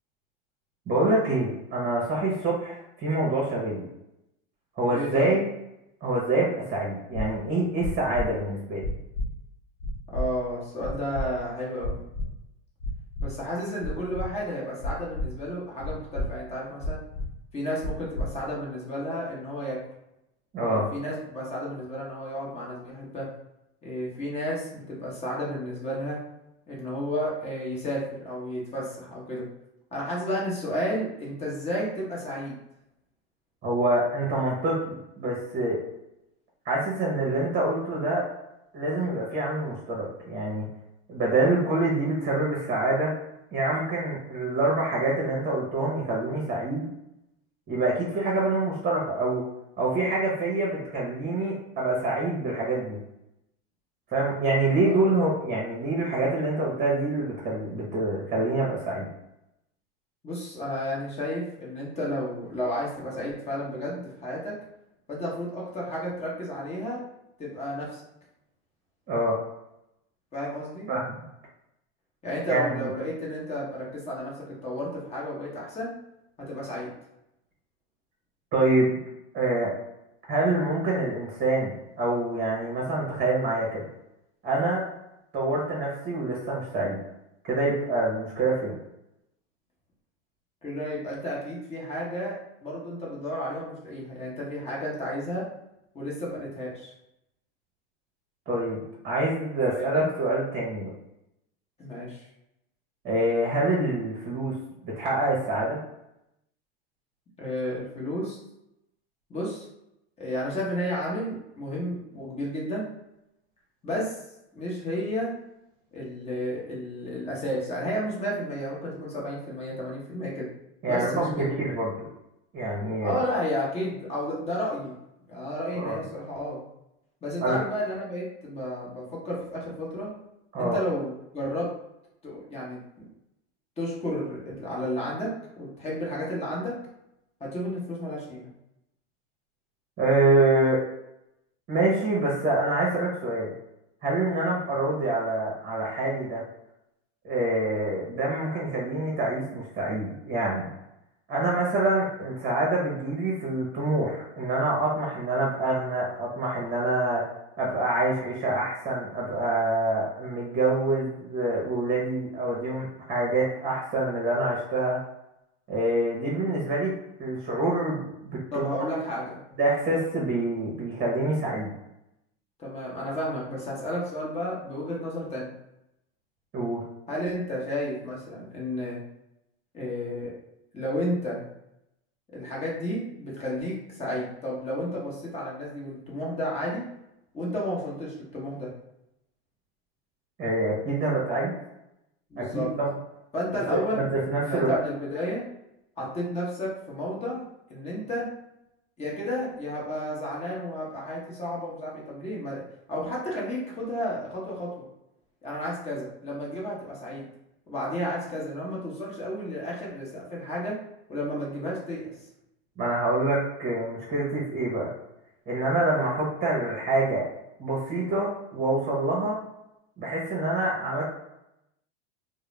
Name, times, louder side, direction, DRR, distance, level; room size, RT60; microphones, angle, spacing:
voice 1, 0.9-3.8 4.8-5.5 6.0-8.8 20.5-20.9 33.6-35.8 36.6-38.3 38.7-40.7 41.1-43.1 43.5-46.9 47.7-49.4 49.8-53.0 54.1-59.1 69.1-69.4 70.9-71.2 72.5-72.9 78.5-79.0 79.3-79.7 80.3-81.7 82.0-83.9 84.4-84.8 85.3-87.0 87.4-88.8 98.5-100.9 103.0-104.5 104.8-105.8 120.8-122.1 122.5-123.2 125.8-126.0 127.4-127.6 130.5-130.8 140.0-140.8 141.7-143.5 144.0-146.4 147.2-150.7 151.3-157.2 157.6-165.0 165.7-166.9 167.2-168.8 169.6-171.7 176.5-176.8 190.4-191.6 192.4-192.9 193.7-194.8 212.8-214.9 215.5-217.3 217.6-219.4 220.0-221.0, right 2 dB, 30° right, -3 dB, 0.8 m, -26 dB
voice 2, 4.9-5.4 10.1-12.0 13.2-17.0 17.5-19.8 20.6-23.3 23.8-26.2 26.7-29.4 29.9-32.5 54.8-55.0 60.2-64.5 65.1-67.0 67.4-68.0 70.3-70.9 72.2-75.9 76.5-76.9 90.6-92.3 92.6-95.5 95.9-96.9 99.7-100.1 101.8-102.2 107.4-108.4 109.3-109.7 110.2-112.9 113.8-114.1 114.5-115.3 115.9-120.5 120.9-121.5 123.0-125.0 125.3-126.6 127.2-130.1 130.6-131.7 132.2-133.1 133.8-136.8 137.4-138.5 144.7-144.8 168.5-169.4 172.6-175.5 177.1-179.0 179.7-180.3 180.7-181.5 182.3-186.8 187.3-188.7 192.3-192.7 193.3-194.0 194.3-195.4 196.0-197.4 197.7-198.3 199.0-202.6 202.9-204.9 205.4-207.2 207.7-210.8 211.1-212.1, equal, 20° left, -4 dB, 1.0 m, -32 dB
sound 1, 7.1-7.2 7.8-8.2 8.8-9.3 9.8-10.2 10.8-11.2 11.8-12.2 12.8-13.3 13.8-14.3 14.8-15.3 15.8-16.3 16.8-17.3 17.8-18.3, left 1 dB, 65° left, 0.8 m, -30 dB
2.3 x 2.1 x 3.1 m, 0.85 s
supercardioid pair, 120°, 32 cm